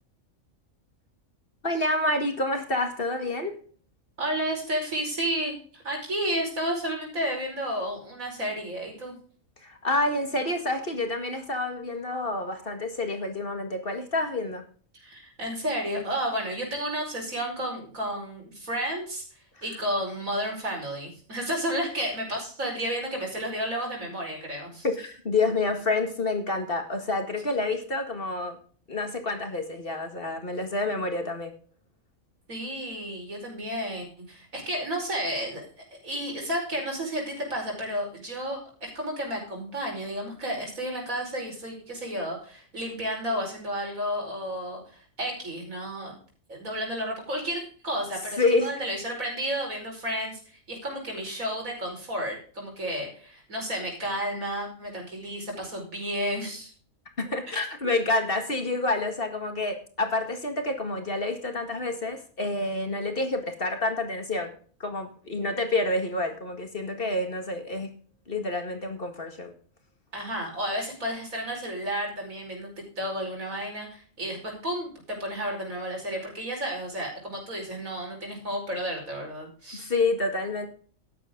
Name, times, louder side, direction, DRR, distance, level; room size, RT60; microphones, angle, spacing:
voice 1, 1.6-3.6 9.6-14.6 19.6-19.7 24.8-28.6 28.9-31.5 48.4-48.7 57.2-64.5 64.8-67.9 68.3-69.5 79.7-80.7, left 2 dB, 45° left, 5 dB, 2.1 m, -28 dB
voice 2, 4.2-9.2 14.9-19.2 19.6-24.9 32.5-46.1 46.5-56.7 70.1-72.7 73.0-79.9, equal, 80° right, 0 dB, 5.5 m, -32 dB
13.0 x 10.0 x 3.8 m, 0.43 s
omnidirectional pair, 1.4 m